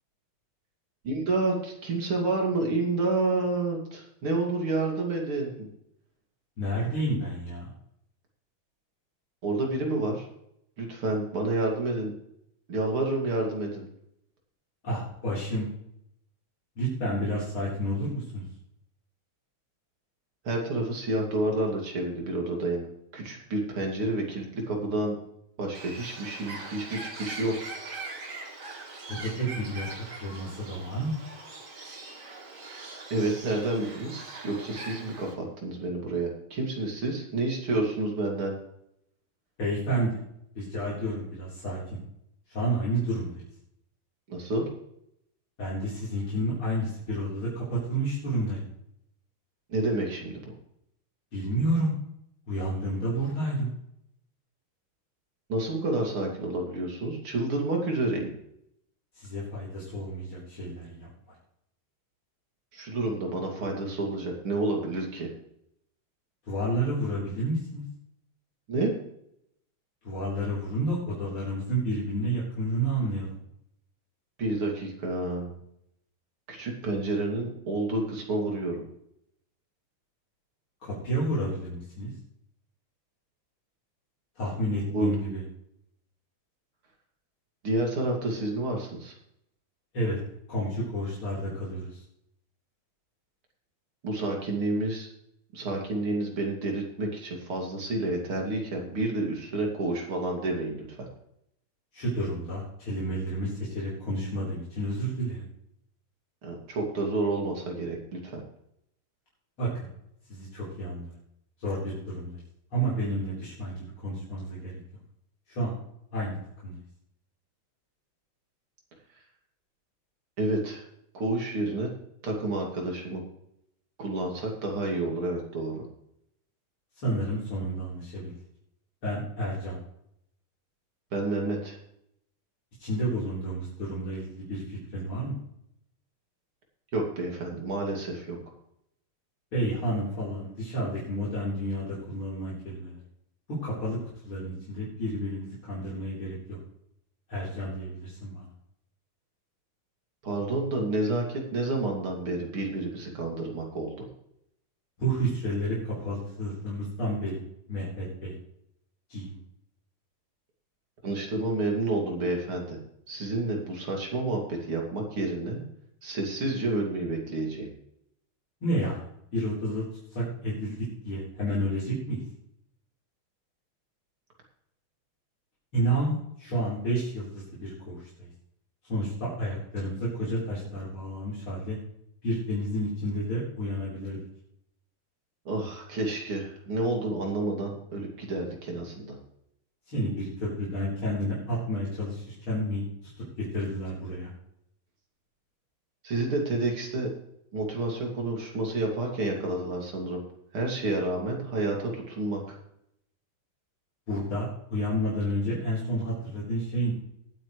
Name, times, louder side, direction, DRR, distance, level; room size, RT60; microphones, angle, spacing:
voice 1, 1.0-5.7 9.4-10.3 10.8-12.1 12.7-13.9 20.4-22.9 23.1-25.2 25.6-27.5 33.1-38.6 44.3-44.7 49.7-50.4 55.5-58.3 62.7-65.3 68.7-69.0 74.4-75.5 76.5-78.9 84.9-85.1 87.6-89.1 94.0-95.1 95.5-101.1 106.4-108.4 120.4-120.8 121.1-121.9 122.2-123.2 124.0-125.8 131.1-131.8 136.9-138.4 150.2-154.1 161.0-162.8 163.1-165.6 166.0-167.7 185.5-189.2 196.0-197.1 197.5-200.2 200.5-202.6, right 2 dB, 80° right, 0 dB, 3.6 m, -29 dB
voice 2, 6.6-7.7 14.8-15.7 16.8-18.4 29.1-29.9 30.2-31.1 39.6-40.2 40.5-41.8 42.5-43.4 45.6-48.6 51.3-51.9 52.5-53.7 59.2-61.1 66.5-67.8 70.0-73.4 80.8-82.1 84.4-85.4 89.9-90.2 90.5-92.0 101.9-105.4 109.6-109.9 110.3-111.1 111.6-112.4 112.7-114.8 115.5-115.7 116.1-116.4 116.6-116.8 127.0-128.4 129.0-129.8 132.8-135.3 139.5-143.0 143.6-144.0 144.2-146.6 147.3-148.5 155.0-157.4 157.7-158.3 159.1-159.4 168.6-169.0 169.3-169.8 170.1-172.2 175.7-178.3 178.9-181.8 182.2-184.2 189.9-192.8 193.5-194.3 204.1-206.9, right 1 dB, 75° left, -8 dB, 5.0 m, -30 dB
Bird, 25.7-35.3, right 3 dB, 40° right, 2.1 m, -41 dB
19.5 x 8.7 x 3.3 m, 0.75 s
omnidirectional pair, 2.3 m